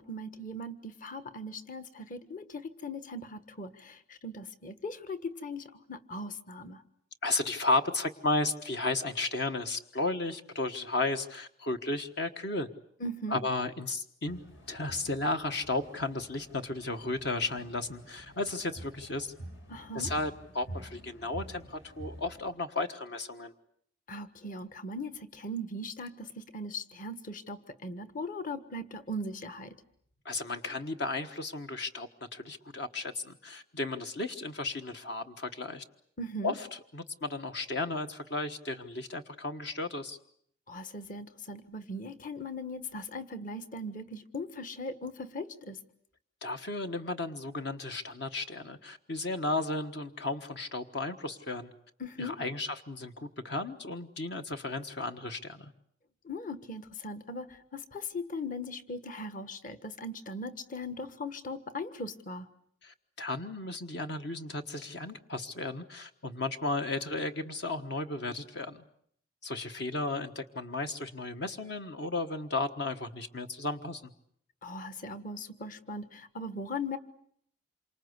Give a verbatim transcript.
Meinte jemand, die Farbe eines Sterns verrät immer direkt seine Temperatur. Stimmt das wirklich oder gibt es eigentlich auch eine Ausnahme? Also die Farbe zeigt meist, wie heiß ein Stern ist. Bläulich bedeutet heiß, rötlich eher kühl. Mhm. Aber ins interstellarer Staub kann das Licht natürlich auch röter erscheinen lassen, als es jetzt wirklich ist. Aha. Deshalb braucht man für die genaue Temperatur oft auch noch weitere Messungen. Ah, okay. Und kann man jetzt erkennen, wie stark das Licht eines Sterns durch Staub verändert wurde oder bleibt da Unsicherheit? Also man kann die Beeinflussung durch Staub natürlich gut abschätzen, indem man das Licht in verschiedenen Farben vergleicht. Mhm. Oft nutzt man dann auch Sterne als Vergleich, deren Licht einfach kaum gestört ist. Oh, ist ja sehr interessant. Aber wie erkennt man denn jetzt, dass ein Vergleichsstern wirklich unverschäl- unverfälscht ist? Dafür nimmt man dann sogenannte Standardsterne, die sehr nah sind und kaum von Staub beeinflusst werden. Ihre Mhm. Eigenschaften sind gut bekannt und dienen als Referenz für andere Sterne. Ah, okay, interessant. Aber was passiert denn, wenn sich später herausstellt, dass ein Standardstern doch vom Staub beeinflusst war? Dann müssen die Analysen tatsächlich angepasst werden und manchmal ältere Ergebnisse auch neu bewertet werden. Solche Fehler entdeckt man meist durch neue Messungen oder wenn Daten einfach nicht mehr zusammenpassen. Oh, ist ja aber super spannend. Aber woran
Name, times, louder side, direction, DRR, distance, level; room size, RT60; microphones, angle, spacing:
voice 1, 0.0-6.8 13.0-13.4 19.7-20.1 24.1-29.7 36.2-36.5 40.7-45.8 52.0-52.4 56.2-62.5 74.6-77.0, left 1 dB, 45° left, 11 dB, 1.5 m, -39 dB
voice 2, 7.2-12.7 13.3-14.4 14.7-19.3 19.9-23.5 30.2-35.8 36.4-40.2 46.4-51.7 52.2-55.7 62.8-68.8 69.4-74.1, left 2 dB, 60° left, 7 dB, 1.4 m, -34 dB
sound 1, 14.3-22.5, right 1 dB, 75° left, 5.5 m, -48 dB
28.0 x 25.0 x 8.1 m, 0.67 s
head